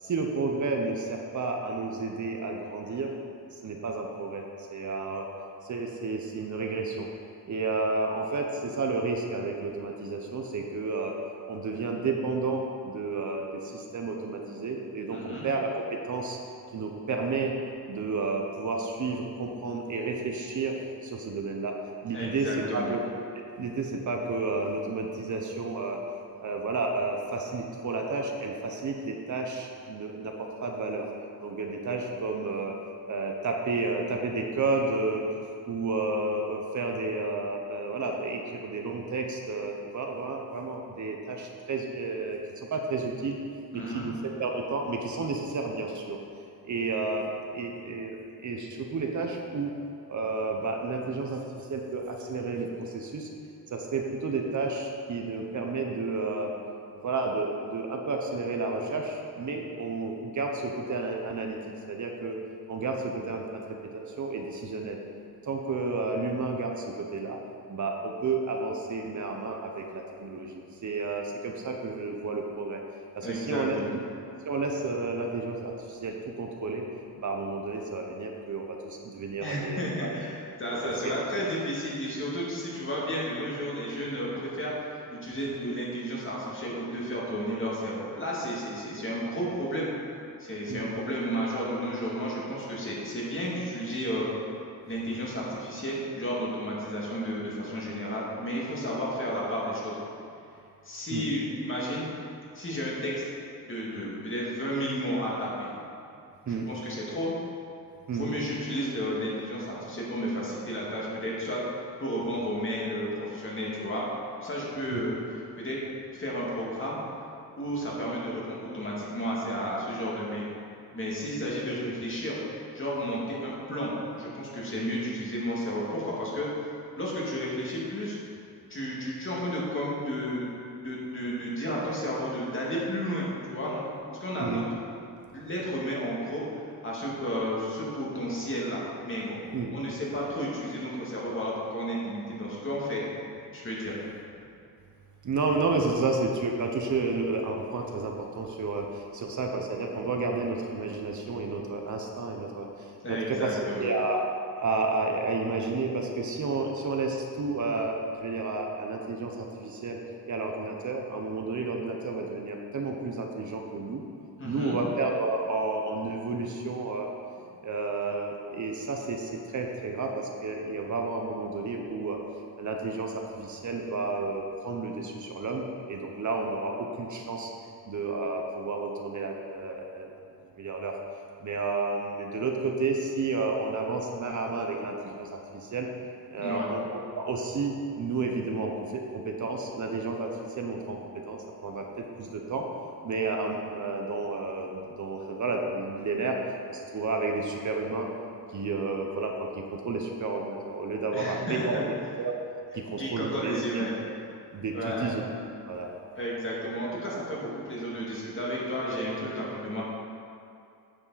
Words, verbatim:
Si le progrès ne sert pas à nous aider à grandir, ce n'est pas un progrès, c'est un, c'est, c'est, c'est une régression. Et euh, en fait, c'est ça le risque avec l'automatisation, c'est qu'on euh, devient dépendant de, euh, des systèmes automatisés et donc on perd la compétence qui nous permet de euh, pouvoir suivre, comprendre et réfléchir sur ce domaine-là. L'idée, c'est pas que, l'idée, c'est pas que euh, l'automatisation euh, euh, voilà, euh, facilite trop la tâche, elle facilite des tâches qui n'apportent pas de valeur. Donc des tâches comme euh, euh, taper, euh, taper des codes euh, ou euh, faire des, euh, euh, voilà, écrire des longs textes, euh, voilà, vraiment des tâches très, euh, qui ne sont pas très utiles, mais qui nous font perdre du temps, mais qui sont nécessaires bien sûr. Et, euh, et, et, et surtout les tâches où euh, bah, l'intelligence artificielle peut accélérer le processus, ça serait plutôt des tâches qui nous permettent de, euh, voilà, de, de un peu accélérer la recherche, mais on garde ce côté analytique, c'est-à-dire qu'on garde ce côté interprétation et décisionnel. Tant que euh, l'humain garde ce côté-là, bah, on peut avancer main à main avec la technologie. C'est euh, comme ça que je vois le progrès. Parce que si on laisse, si on laisse euh, l'intelligence artificielle tout contrôler, bah, à un moment donné, ça va venir qu'on va tous devenir... ça, ça sera très difficile, et surtout si tu vois bien que nos jours, les jeunes préfèrent utiliser de l'intelligence artificielle pour de faire tourner leur cerveau. Là, c'est un gros problème. C'est un problème majeur de nos jours. Moi, je pense que c'est bien d'utiliser euh, l'intelligence artificielle, genre l'automatisation de, de façon générale, mais il faut savoir faire la part des choses. Si, imagine, si j'ai un texte de, de peut-être vingt mille mots à taper, je pense que c'est trop. Il faut mieux que j'utilise l'intelligence artificielle pour me faciliter la tâche, peut-être soit pour répondre aux mails professionnels, tu vois. Ça, je peux peut-être faire un programme où ça permet de répondre automatiquement à ce, à ce genre de mail. Mais s'il s'agit de réfléchir, genre monter un plan, je pense que c'est mieux d'utiliser mon cerveau. Pourquoi? Parce que lorsque tu réfléchis plus, tu, tu, tu es en train de, de, de, de, de dire à ton cerveau d'aller plus loin, tu vois. Parce qu'on a l'être humain en gros à ce, euh, ce potentiel-là, mais on ne sait pas trop utiliser notre cerveau, voilà pourquoi on est limité dans ce qu'on fait, je peux dire. Non, non, mais c'est ça, tu as touché un point très important sur, sur ça, c'est-à-dire qu'on doit garder notre imagination et notre instinct et notre, notre capacité à, à, à, à imaginer, parce que si on, si on laisse tout à, je veux dire, à, à l'intelligence artificielle et à l'ordinateur, à un moment donné, l'ordinateur va devenir tellement plus intelligent que nous. Nous, on va perdre en, en évolution, euh, euh, et ça, c'est très très grave parce qu'il va y avoir un moment donné où euh, l'intelligence artificielle va euh, prendre le dessus sur l'homme, et donc là, on n'aura aucune chance de euh, pouvoir retourner à, euh, je veux dire, l'heure. Mais, euh, mais de l'autre côté, si euh, on avance main à main avec l'intelligence artificielle, euh, on va aussi, nous évidemment, en compétences, l'intelligence artificielle montre en compétences, ça prendra peut-être plus de temps, mais euh, dans, euh, dans voilà, le millénaire, on se trouvera avec des super-humains qui, euh, voilà, qui contrôlent les super-humains, au lieu d'avoir un payant qui contrôle les humains, des petits humains. Voilà. Exactement. En tout cas, ça fait beaucoup plaisir de discuter avec toi. J'ai un truc à vous demander.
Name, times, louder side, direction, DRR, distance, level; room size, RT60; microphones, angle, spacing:
voice 1, 0.0-3.1 3.5-4.4 4.7-5.3 5.6-7.1 7.5-11.2 11.5-16.4 16.7-17.5 17.9-20.8 21.0-21.8 22.0-23.0 23.6-26.0 26.4-31.1 31.4-32.8 33.1-35.3 35.7-43.4 43.7-46.2 46.6-48.1 48.4-49.7 50.1-53.3 53.7-56.5 56.9-61.6 61.9-62.4 62.7-65.0 65.4-67.4 67.7-72.8 73.2-74.0 74.4-76.8 77.2-80.2 81.0-81.1 90.7-90.9 101.1-101.3 106.5-106.7 108.1-108.3 114.9-115.1 134.4-134.7 139.5-139.7 145.2-154.2 154.6-160.0 160.3-164.0 164.4-167.1 167.6-172.2 172.6-177.5 177.9-180.1 180.6-180.9 181.4-185.9 186.3-186.9 187.1-191.0 191.3-192.7 193.0-196.4 196.7-198.1 198.5-201.8 202.2-202.3 202.7-203.8 204.5-205.3 205.7-205.9, right 3 dB, 50° right, 2 dB, 0.9 m, -31 dB
voice 2, 15.1-15.5 22.1-22.9 43.7-44.1 73.2-73.9 79.4-84.7 85.1-89.9 90.4-94.3 94.8-100.0 100.8-102.1 102.5-103.3 103.6-105.7 106.5-107.3 108.1-111.6 112.0-114.0 114.4-115.2 115.6-115.8 116.1-117.0 117.6-120.5 120.9-122.4 122.7-126.5 127.0-128.2 128.7-130.5 130.8-133.8 134.1-134.6 135.3-139.4 139.7-143.0 143.5-143.9 153.0-153.9 164.4-164.8 186.4-186.7 201.1-201.8 202.7-203.9 204.7-205.1 206.2-209.8, equal, 35° left, -5 dB, 2.2 m, -32 dB
9.0 x 7.0 x 4.2 m, 2.5 s
cardioid pair, 105°, 37 cm